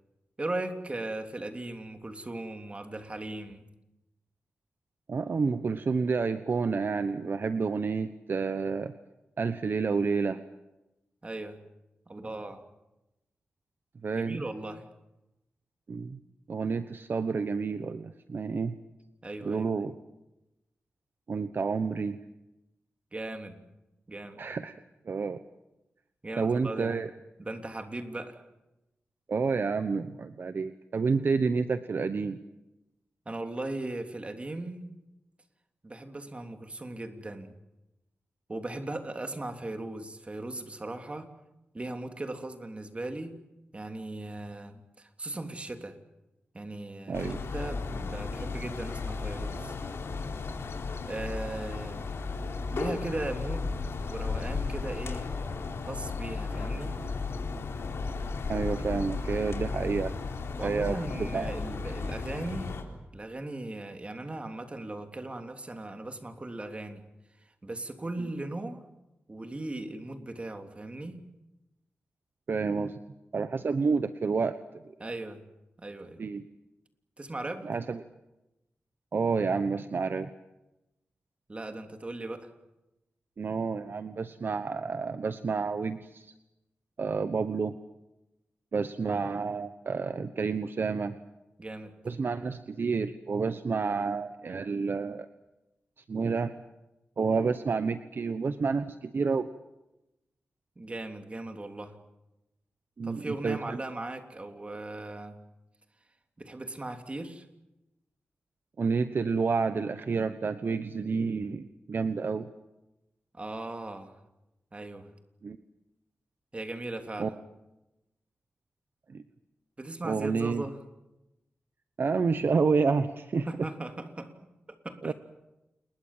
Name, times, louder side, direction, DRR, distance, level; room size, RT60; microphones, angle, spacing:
voice 1, 0.4-3.6 11.2-11.6 12.1-12.6 14.1-14.9 19.2-19.9 23.1-23.6 24.1-24.4 26.2-27.0 27.4-28.4 33.2-34.9 35.8-37.5 38.5-41.3 41.7-43.3 43.7-46.0 46.5-47.2 47.5-49.7 51.0-52.1 52.7-53.7 54.1-55.3 55.8-57.0 60.6-62.8 63.1-67.0 67.6-68.8 69.3-71.2 75.0-75.4 75.8-76.2 77.2-77.7 81.5-82.5 91.6-91.9 100.8-102.0 103.0-105.4 106.4-107.5 113.3-114.2 114.7-115.1 116.5-117.4 119.8-120.8 123.5-124.3 124.7-125.1, right 2 dB, 30° right, 6 dB, 3.1 m, -38 dB
voice 2, 5.1-8.9 9.4-10.4 14.0-14.4 15.9-16.2 16.5-18.7 19.4-19.9 21.3-22.2 24.4-24.7 25.0-25.4 26.4-27.1 29.3-32.4 47.1-47.4 58.5-60.1 60.6-61.0 61.3-61.5 72.5-73.0 73.3-74.6 76.2-76.4 77.6-78.0 79.1-80.3 83.4-86.3 87.0-87.7 88.7-91.2 92.0-95.3 96.1-96.5 97.2-99.5 103.0-103.8 108.8-112.5 115.4-115.6 117.2-117.3 119.1-119.2 120.0-120.6 122.0-123.5 125.0-125.1, right 4 dB, 55° right, 11 dB, 1.1 m, -29 dB
sound 1, 47.1-62.8, left 4 dB, 75° left, 4.1 m, -34 dB
29.0 x 21.0 x 7.5 m, 0.94 s
wide cardioid pair, 95°, 4 cm